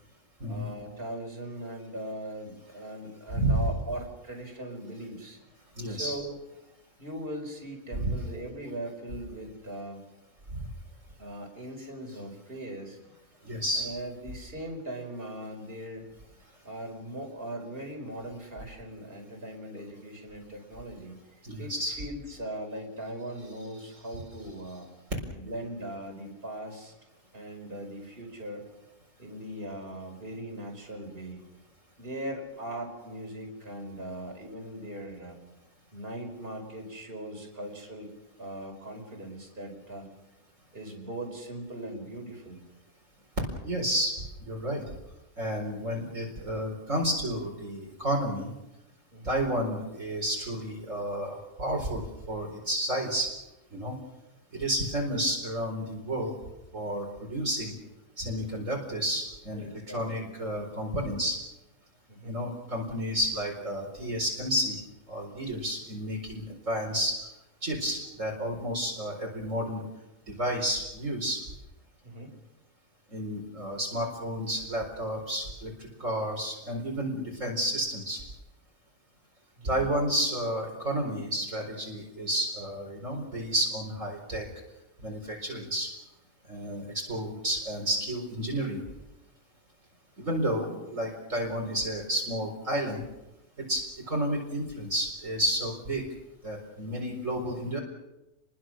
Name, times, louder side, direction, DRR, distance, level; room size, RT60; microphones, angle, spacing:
voice 1, 0.5-5.4 5.9-6.3 7.0-10.0 11.2-13.0 13.7-16.1 16.6-21.1 21.6-24.9 25.3-26.9 27.3-28.6 29.2-31.5 32.0-35.4 35.9-38.1 38.4-40.1 40.7-42.6 49.1-49.4 59.5-60.3 62.1-62.4 65.3-65.6 72.0-72.3 79.6-80.0, right 1 dB, 35° right, 1 dB, 5.3 m, -40 dB
voice 2, 3.3-3.6 5.8-6.2 8.0-8.1 10.5-10.6 13.4-13.9 21.4-21.9 43.6-44.1 44.5-44.8 45.4-48.5 49.2-53.3 53.7-53.9 54.5-56.3 56.7-57.7 58.2-61.4 62.3-64.8 65.1-67.1 67.6-69.8 70.3-71.4 73.1-78.2 79.6-84.5 85.0-85.9 86.5-88.8 90.2-93.0 93.7-96.0 96.4-97.8, equal, 50° right, -1 dB, 4.9 m, -31 dB
29.5 x 22.0 x 6.4 m, 0.96 s
omnidirectional pair, 1.7 m